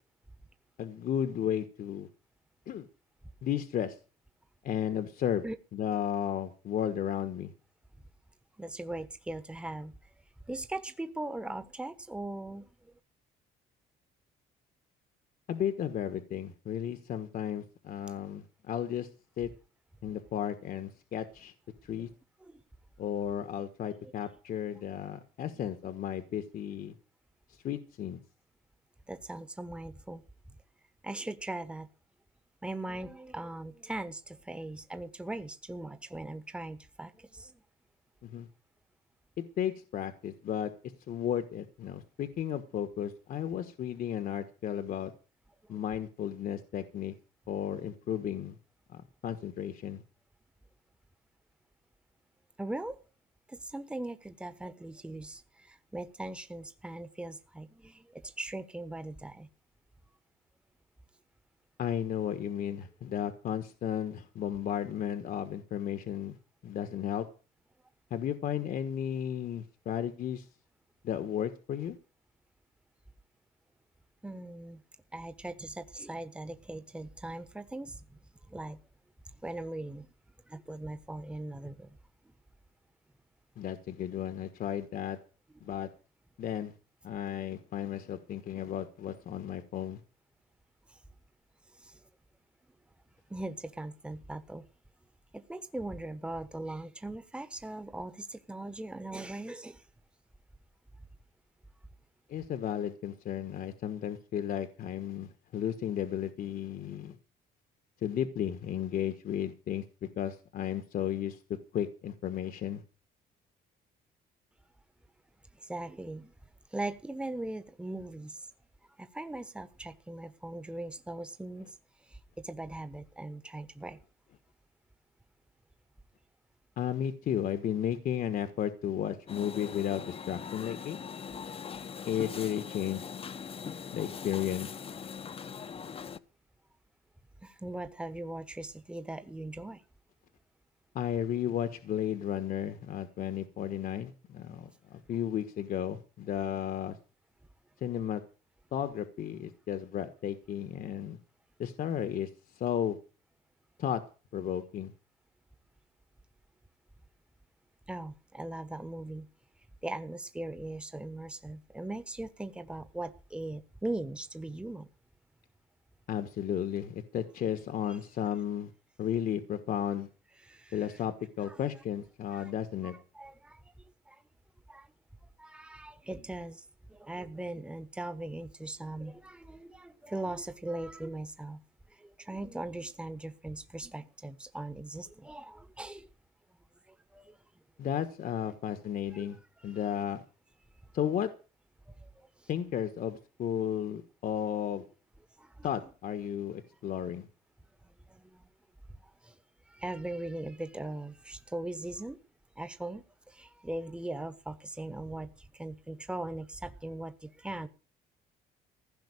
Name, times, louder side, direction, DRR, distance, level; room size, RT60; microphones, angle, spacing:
voice 1, 0.8-2.1 2.7-2.9 3.4-4.0 4.6-5.4 5.7-7.5 15.5-19.1 19.4-19.5 20.0-21.5 21.8-22.1 23.0-26.9 27.5-28.2 38.2-38.5 39.4-40.7 41.1-45.1 45.7-47.1 47.5-48.6 48.9-50.0 61.8-66.4 66.6-67.3 68.1-70.5 71.0-72.0 83.6-85.2 85.6-85.9 86.4-86.7 87.0-90.0 102.3-107.2 108.0-111.4 111.7-112.8 126.8-131.0 132.1-133.1 133.9-134.7 140.9-147.0 147.8-148.2 148.7-151.2 151.6-153.0 153.8-154.0 154.3-154.9 166.1-168.7 169.0-170.1 170.7-172.9 187.8-189.4 189.6-190.2 190.9-191.3 192.5-194.9 195.6-197.3, left 9 dB, 55° left, 9 dB, 1.3 m, -34 dB
voice 2, 8.6-9.9 10.5-12.9 22.4-22.6 24.0-24.1 25.6-25.7 29.1-30.2 31.0-31.9 32.6-37.6 45.6-45.8 52.6-53.0 53.5-59.5 74.2-74.8 75.1-78.2 78.5-78.8 79.4-80.1 80.5-82.0 90.9-91.0 91.8-92.0 93.3-94.6 95.3-99.8 115.5-116.3 116.7-118.5 119.0-121.7 122.0-124.0 132.9-133.0 133.5-133.6 137.4-139.8 157.9-159.3 159.8-164.9 170.4-170.8 171.4-171.6 172.3-172.5 172.8-173.6 174.1-174.2 174.7-174.9 175.4-181.6 181.9-186.1 186.9-187.4 188.5-188.6 189.1-189.3 189.6-189.8 191.9-192.5 195.4-195.7 197.8-198.4 199.0-199.4 199.7-202.2 202.6-207.7, right 2 dB, 5° right, 10 dB, 1.2 m, -40 dB
sound 1, 129.3-136.2, left 7 dB, 35° left, 0.9 m, -41 dB
15.5 x 5.9 x 9.8 m, 0.37 s
cardioid pair, 110°, 17 cm